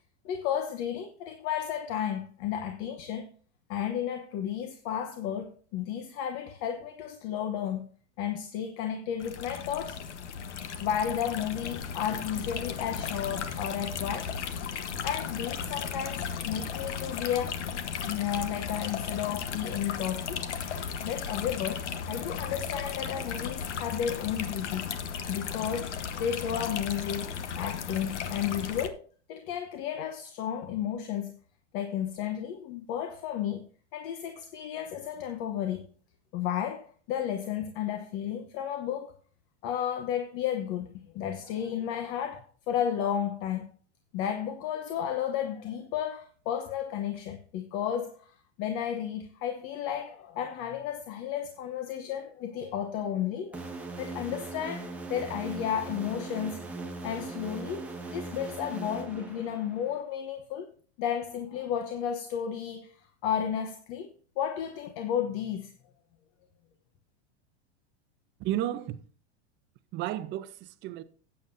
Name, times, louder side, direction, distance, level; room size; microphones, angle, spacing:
voice 1, 0.2-3.3 3.7-7.9 8.2-10.0 10.8-14.4 15.0-17.7 18.1-20.4 21.0-24.9 25.3-31.3 31.7-33.6 33.9-35.9 36.3-39.1 39.6-43.7 44.1-56.6 57.0-60.7 61.0-65.7, left 9 dB, 45° left, 1.0 m, -33 dB
sound 1, 9.2-28.9, left 7 dB, 90° left, 1.2 m, -35 dB
sound 2, 53.5-60.0, right 3 dB, 5° right, 1.5 m, -40 dB
voice 2, 68.4-69.0 69.9-71.0, right 13 dB, 30° right, 0.7 m, -32 dB
13.5 x 8.9 x 2.6 m
supercardioid pair, 140°, 34 cm